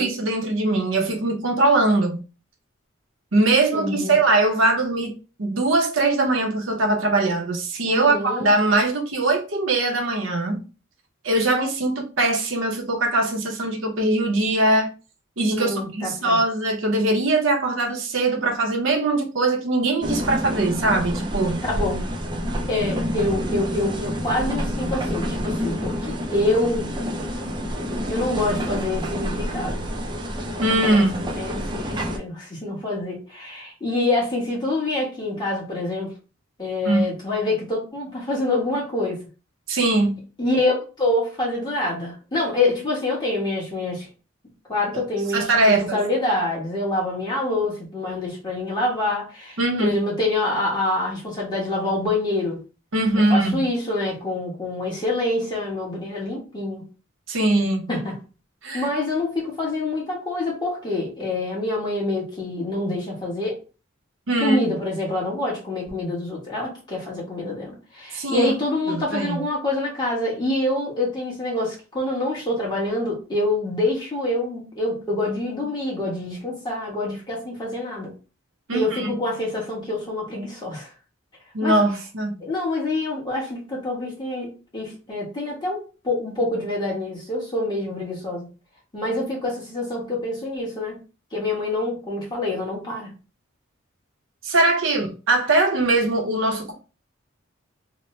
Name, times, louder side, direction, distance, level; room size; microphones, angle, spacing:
voice 1, 0.0-2.2 3.3-5.1 5.4-10.6 11.2-14.9 15.4-21.6 30.6-31.3 36.9-37.1 39.7-40.2 44.9-45.0 45.3-46.0 49.6-50.0 52.9-53.6 57.3-57.8 58.6-58.9 64.3-64.6 68.1-68.5 68.9-69.4 78.7-79.2 81.5-82.4 94.4-96.7, right 2 dB, 70° right, 0.8 m, -21 dB
voice 2, 3.7-4.1 7.9-8.5 15.5-16.4 21.7-22.1 22.7-26.9 28.1-29.9 30.5-36.1 36.6-39.2 40.4-44.1 44.7-52.6 53.1-56.9 57.9-58.2 58.7-63.6 64.4-78.1 78.7-80.9 81.6-81.8 82.4-88.5 88.9-91.0 91.3-93.1, left 2 dB, 20° left, 1.2 m, -26 dB
sound 1, 20.0-32.2, equal, 20° right, 0.4 m, -28 dB
3.0 x 2.1 x 3.1 m
head